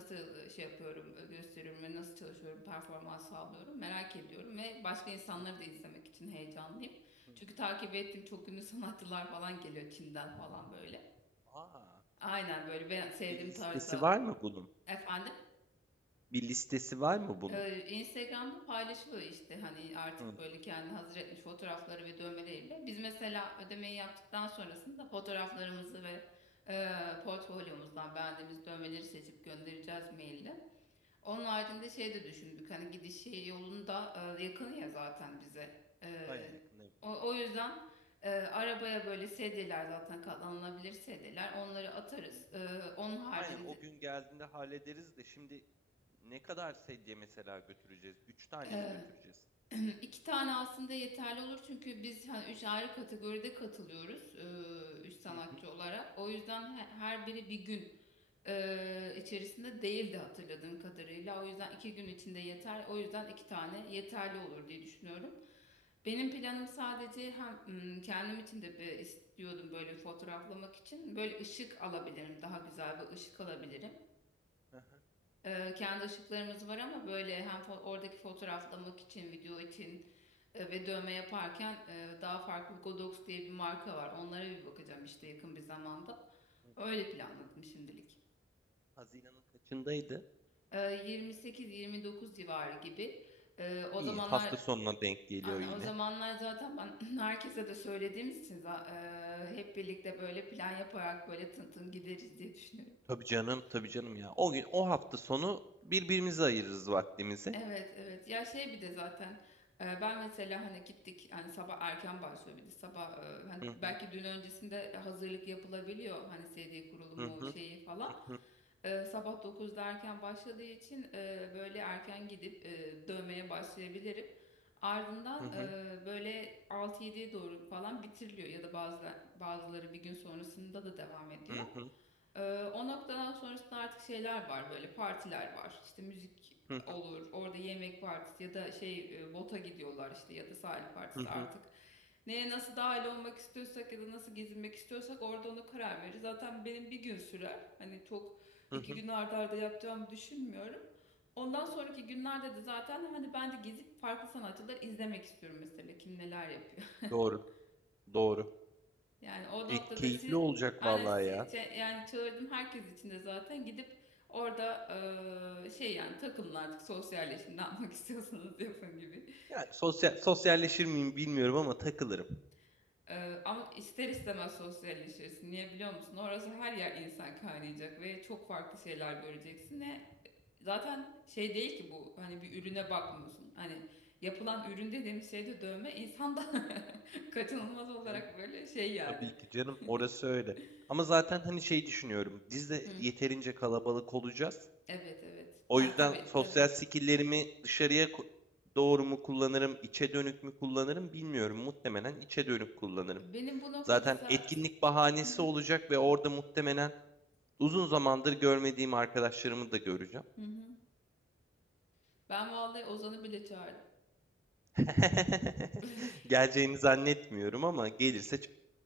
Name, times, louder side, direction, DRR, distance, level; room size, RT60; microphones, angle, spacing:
voice 1, 0.0-11.0 12.2-14.0 14.9-15.3 17.5-30.6 31.2-35.7 36.0-36.6 37.0-43.8 48.6-49.1 49.7-50.0 50.2-57.9 58.4-73.9 75.4-86.4 86.8-88.0 90.7-94.5 95.4-103.0 107.5-131.7 131.9-132.1 132.3-136.5 136.9-141.5 141.7-157.1 159.2-160.4 160.8-169.7 173.1-180.0 180.6-189.9 190.6-190.8 192.8-193.1 194.9-195.5 195.7-196.7 203.2-204.4 205.2-205.5 210.4-210.8 212.3-213.8 215.8-216.3, left 2 dB, 40° left, 6 dB, 2.0 m, -44 dB
voice 2, 11.5-11.8 13.9-14.7 16.3-17.6 20.2-20.4 36.3-36.5 36.8-36.9 43.4-43.6 43.8-45.6 46.3-47.6 47.9-48.1 48.5-48.7 55.3-55.4 89.7-90.2 94.0-94.2 94.7-95.9 103.1-105.6 105.8-107.5 113.6-113.7 117.2-117.5 118.3-118.4 125.4-125.7 131.5-131.9 136.7-136.8 141.2-141.5 148.7-149.0 157.1-157.4 158.1-158.4 159.7-161.4 169.5-172.2 188.1-188.2 189.2-190.5 190.9-194.6 195.7-198.2 198.8-203.2 203.9-206.9 207.6-210.2 214.8-218.5, right 2 dB, 15° right, 16 dB, 0.6 m, -34 dB
19.5 x 14.5 x 5.0 m, 0.87 s
head